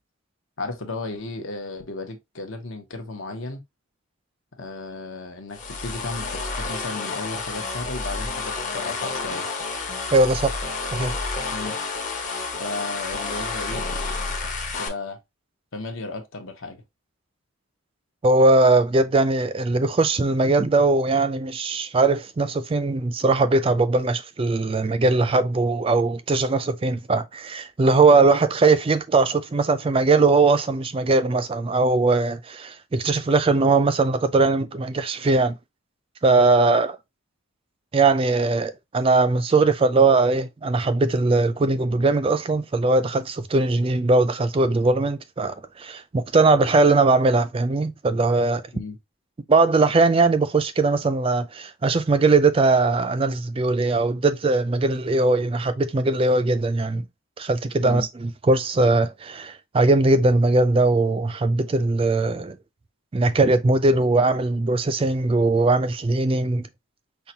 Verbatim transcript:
عارف اللي هو ايه، آه بيبقى ليك ليرنينج كيرف معين. آه انك تبتدي تعمل تاسكات مثلا من اول حاجات سهله وبعدين حاجات تبقى اصعب شويه. ايوه ده صح. صحيح. مم. فاللي هو ايه، تبقى فاميليار اكتر بالحاجه. هو بجد يعني اللي بيخش المجال ده ويعني مش عارف نفسه فين صراحة بيتعب قبل ما يشوف المجال اللي حبه أو اكتشف نفسه فين، فاللي هو الواحد خايف يقطع شوط في مثلا في مجاله وهو أصلا مش مجاله مثلا، أو يكتشف في الآخر إن هو مثلا لا قدر يعني ممكن ما ينجحش فيه يعني. ف يعني أنا من صغري فاللي هو إيه، أنا حبيت الكودينج والبروجرامينج أصلا، فاللي هو دخلت سوفت وير انجينيرنج بقى ودخلت ويب ديفلوبمنت، فمقتنع بالحاجة اللي أنا بعملها فاهمني. فاللي هو مم. بعض الأحيان يعني بخش كده مثلا أشوف مجال الداتا أناليسيس بيقول إيه، أو داتا مجال ال إيه آي. أنا حبيت مجال ال إيه آي جدا يعني، دخلت كده مم. مثلا كورس آه، عجبني جدا المجال ده، وحبيت ال إن أكريت موديل وأعمل بروسيسنج وأعمل كليننج.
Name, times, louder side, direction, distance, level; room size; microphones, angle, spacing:
voice 1, 0.6-3.6 4.6-9.5 11.5-11.8 12.6-14.3 14.8-15.2 15.7-16.8 48.7-49.0 57.8-58.1, left 3 dB, 65° left, 0.9 m, -34 dB
sound 1, 5.5-14.9, left 4 dB, 35° left, 0.8 m, -30 dB
voice 2, 10.1-10.5 10.9-11.1 18.2-35.5 36.2-37.0 37.9-48.6 49.5-57.0 57.4-62.6 63.1-66.7, right 3 dB, 25° right, 0.3 m, -20 dB
5.4 x 2.2 x 2.8 m
head